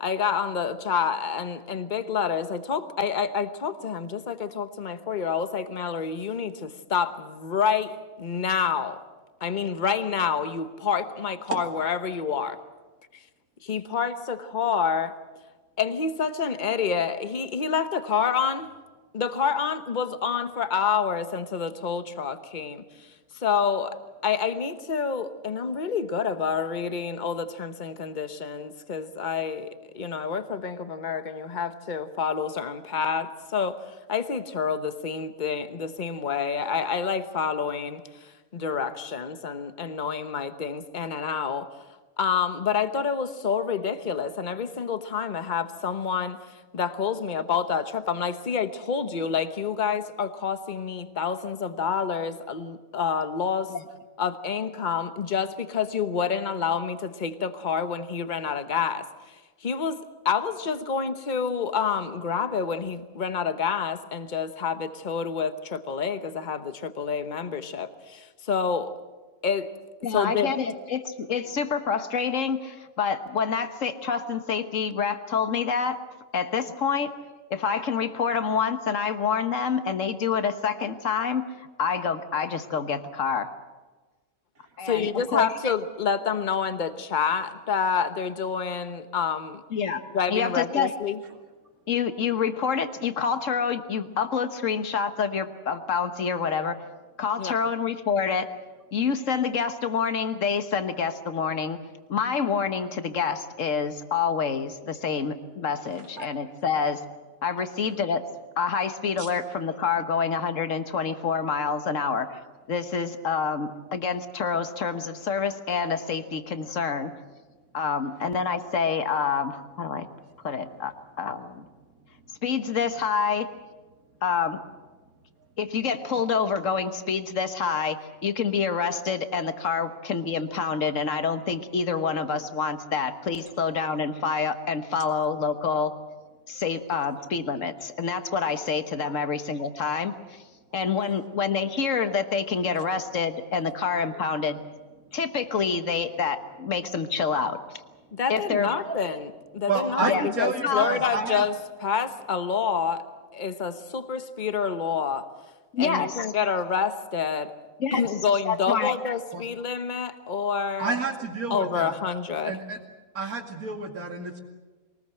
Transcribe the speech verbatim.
I got on the chat and in big letters. I talked I, I, I talked to him just like I talked to my four-year-old. I was like, Mallory, you need to stop right now. I mean, right now. You park my car wherever you are. He parks the car, and he's such an idiot. He he left the car on. The car on was on for hours until the tow truck came. So I, I need to, and I'm really good about reading all the terms and conditions because I, you know, I work for Bank of America and you have to follow certain paths. So I see Turo the same thing, the same way. I, I like following directions and, and knowing my things in and out. Um, but I thought it was so ridiculous. And every single time I have someone that calls me about that trip, I'm like, see, I told you, like, you guys are costing me thousands of dollars, uh, loss of income just because you wouldn't allow me to take the car when he ran out of gas. He was, I was just going to um, grab it when he ran out of gas and just have it towed with triple A because I have the triple A membership. So it, No, so I the, get it. It's it's super frustrating, but when that sa- trust and safety rep told me that, at this point, if I can report them once and I warn them and they do it a second time, I go, I just go get the car. So And you just have to let them know in the chat that they're doing um, yeah, you driving have to set, recklessly. you you report it. You call Turo. You upload screenshots of your of Bouncy or whatever. Call Yeah. Turo and report it. You send the guest a warning, they send the guest the warning. My warning to the guest is always the same message, and it says, I received it at a high-speed alert from the car going one hundred twenty-four miles an hour. This is um, against Turo's terms of service and a safety concern. Um, and then I say, um, how do I put it? Uh, um, speeds this high, um, if you get pulled over going speeds this high, you can be arrested and the car can be impounded. And I don't think either one of us wants that. Please slow down and file and follow local safe uh, speed limits. And that's what I say to them every single time. And when when they hear that they can get arrested and the car impounded, typically they that makes them chill out. That If did they're happen. That did Well, I happen can tell because you guys, Florida I just passed a law. It's a super speeder law, and you can yes, get arrested yes, going that's double why. the speed limit or I had to deal with over a that, hundred. and, and I had to deal with that, and it's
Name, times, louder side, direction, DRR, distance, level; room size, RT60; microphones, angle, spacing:
voice 1, 0.0-9.0 9.4-12.6 13.6-15.1 15.8-18.7 19.1-22.8 23.3-24.0 24.2-29.7 29.9-33.8 34.1-41.7 42.2-46.4 46.7-53.7 54.2-59.0 59.6-68.9 69.4-69.7 70.1-70.5 84.8-89.6 90.1-91.2 97.4-97.6 139.0-139.1 148.1-151.5 151.8-153.0 153.3-155.3 155.8-157.5 157.9-161.0 161.5-162.5, left 6 dB, 35° left, 10 dB, 1.1 m, -28 dB
voice 2, 70.0-76.0 76.3-77.1 77.5-83.5 84.8-85.5 89.7-90.0 90.3-90.9 91.9-96.7 97.2-98.5 98.9-101.8 102.1-107.0 107.4-108.2 108.6-112.4 112.7-117.1 117.7-120.1 120.4-120.9 121.2-121.7 122.4-123.5 124.2-124.6 125.6-135.9 136.5-140.4 140.7-144.6 145.1-147.8 148.3-148.8 150.0-150.2 150.6-150.9 155.7-156.2 157.8-158.1 158.4-158.9, left 6 dB, 60° left, 9 dB, 1.6 m, -27 dB
voice 3, 149.7-151.5 159.3-159.4 160.8-162.0 162.4-162.8 163.1-164.4, right 4 dB, 90° right, 4 dB, 2.7 m, -29 dB
23.0 x 19.5 x 7.8 m, 1.3 s
omnidirectional pair, 1.5 m